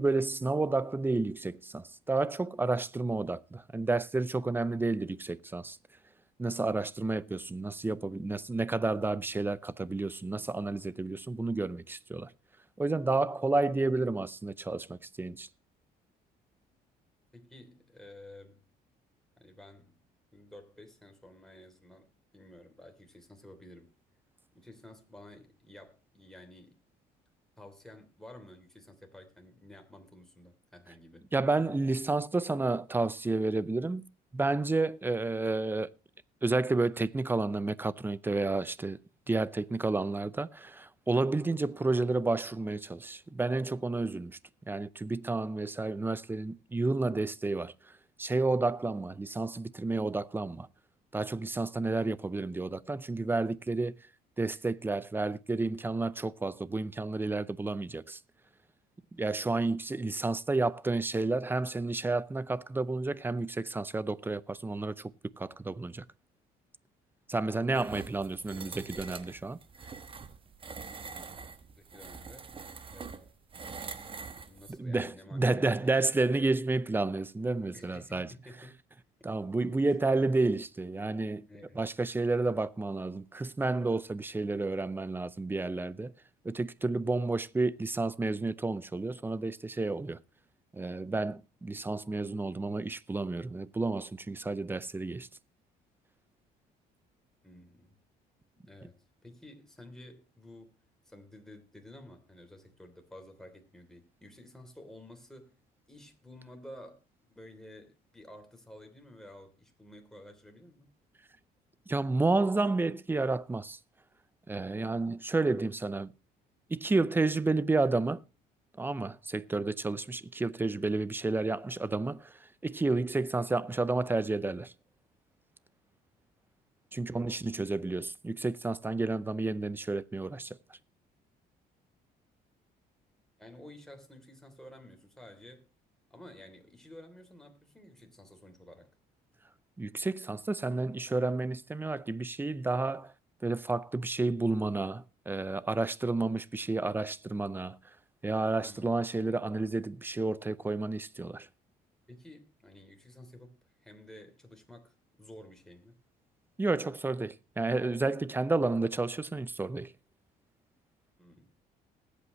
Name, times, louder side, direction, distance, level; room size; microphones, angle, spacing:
voice 1, 0.0-5.8 6.4-12.3 12.8-15.5 31.3-34.0 34.3-35.9 36.4-39.0 39.3-44.4 44.7-47.7 48.2-50.7 51.1-53.9 54.4-58.2 59.2-65.1 65.4-66.0 67.3-69.6 74.8-78.3 79.2-81.5 81.7-86.1 86.4-90.2 90.7-95.3 111.9-113.8 114.5-116.1 116.7-118.2 118.8-122.3 122.6-124.7 126.9-130.6 139.8-143.1 143.4-147.8 148.2-151.5 156.6-159.9, right 3 dB, 10° right, 0.6 m, -31 dB
voice 2, 17.3-18.6 19.4-20.0 20.3-22.1 22.3-23.9 24.5-26.8 27.6-31.3 71.7-72.5 72.9-73.4 74.4-75.9 77.7-78.8 81.5-81.8 97.4-98.0 98.5-100.8 101.0-105.6 105.9-107.0 107.3-110.9 133.4-135.7 136.1-138.9 148.6-148.9 152.1-153.5 153.8-155.9 161.2-161.5, left 1 dB, 5° left, 3.2 m, -52 dB
sound 1, 67.7-74.8, right 5 dB, 30° right, 1.1 m, -45 dB
20.0 x 8.4 x 3.1 m
cardioid pair, 110°, 17 cm